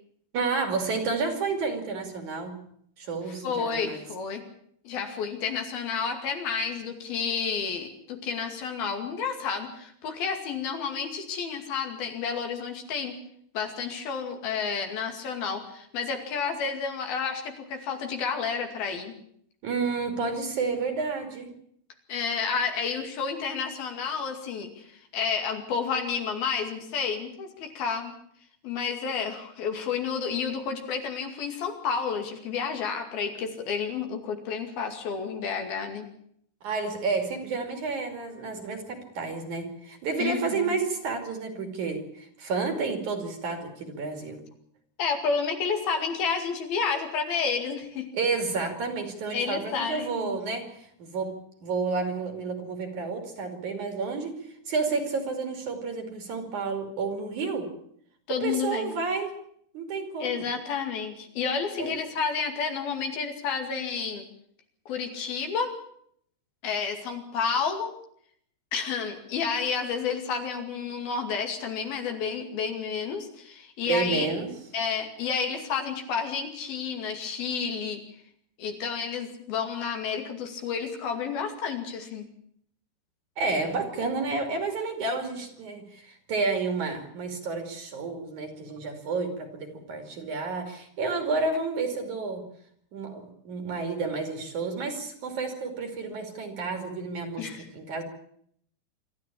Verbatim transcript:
Ah, você então já foi inter- internacional? Shows, viaja Foi, mais. foi. Já fui internacional até mais do que do que nacional. Engraçado, porque assim, normalmente tinha, sabe? Em Belo Horizonte tem bastante show é, nacional, mas é porque às vezes eu, eu acho que é porque é falta de galera pra ir. Hum, pode ser, é verdade. É, a- aí o show internacional, assim, é, o povo anima mais, não sei, não sei explicar. Mas é, eu fui no. do- E o do Coldplay também eu fui em São Paulo, eu tive que viajar pra ir, porque ele, não- o Coldplay não faz show em B H, né? Ah, eles, é, sempre, geralmente é nas, nas grandes capitais, né? Deveria fazer em mais Uhum. estados, né? Porque fã tem em todo estado aqui do Brasil. É, o problema é que eles sabem que a gente viaja pra ver eles. Exatamente. Então eles falam, Eles pra que que eu sabem. vou, né? Vou, vou lá me, me locomover para outro estado bem mais longe. Se eu sei que se eu fazer um show, por exemplo, em São Paulo ou no Rio, o Todo mundo pessoal vem. vai, não tem como. Exatamente. E olha assim que É. eles fazem até, normalmente eles fazem Curitiba, é, São Paulo. E aí, às vezes, eles fazem algum no Nordeste também, mas é bem, bem menos. E Bem aí, menos. é, e aí eles fazem tipo Argentina, Chile. Então eles vão na América do Sul, eles cobrem bastante, assim. É, é bacana, né? É, mas é legal a gente né, ter aí uma, uma história de shows, né? Que a gente já foi para poder compartilhar. Eu agora vamos ver se eu dou uma, uma ida mais em shows, mas confesso que eu prefiro mais ficar em casa, ouvindo minha música aqui em casa.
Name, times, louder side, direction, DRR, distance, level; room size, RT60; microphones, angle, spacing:
voice 1, 0.3-2.6 3.0-4.0 19.6-21.5 36.6-44.4 48.1-54.4 54.7-57.7 58.3-59.3 59.7-60.4 61.8-62.0 73.9-74.5 83.4-92.4 92.9-98.0, right 4 dB, 50° right, 6 dB, 3.7 m, -30 dB
voice 2, 3.3-4.4 4.8-13.1 13.5-19.1 22.1-24.9 25.1-28.1 28.6-36.1 40.2-40.7 45.0-48.1 49.3-50.4 58.3-58.9 60.2-64.2 64.9-65.7 66.6-67.9 68.7-74.3 74.7-78.0 78.6-82.2 97.4-97.7, left 6 dB, 65° left, 5 dB, 4.2 m, -30 dB
26.0 x 13.5 x 8.6 m, 0.68 s
omnidirectional pair, 4.7 m